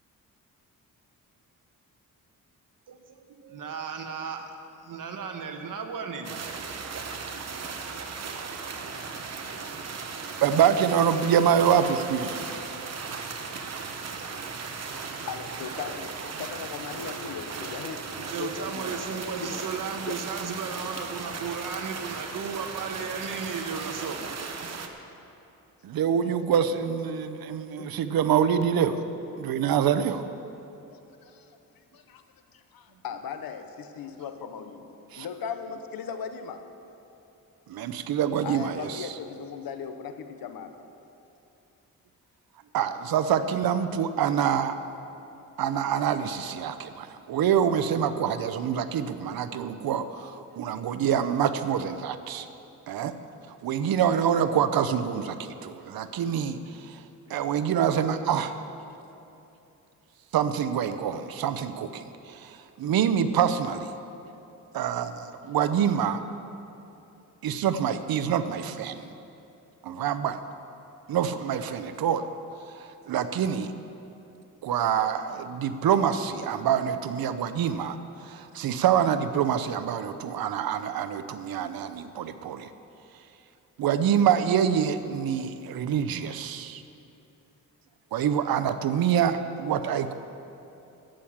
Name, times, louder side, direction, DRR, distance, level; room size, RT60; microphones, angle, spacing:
voice 1, 2.9-4.5 4.8-6.3 18.1-24.3, right 6 dB, 65° right, 4 dB, 1.3 m, -35 dB
sound 1, 6.2-24.9, right 5 dB, 45° right, 1.0 m, -37 dB
voice 2, 10.1-12.5 25.8-29.0 29.4-30.2 35.1-35.3 37.7-39.1 42.7-44.7 45.6-52.5 52.9-53.1 53.5-57.0 57.3-58.5 60.3-63.9 64.7-66.2 67.4-69.1 69.8-70.4 71.1-72.3 72.7-73.7 74.6-82.7 83.8-86.8 88.1-90.1, right 8 dB, 90° right, 11 dB, 0.7 m, -26 dB
voice 3, 15.1-19.6 20.1-20.2 27.8-27.9 30.9-32.2 32.5-36.7 38.4-40.8, left 6 dB, 85° left, 8 dB, 1.0 m, -38 dB
12.5 x 8.8 x 7.3 m, 2.8 s
wide cardioid pair, 130°, 35 cm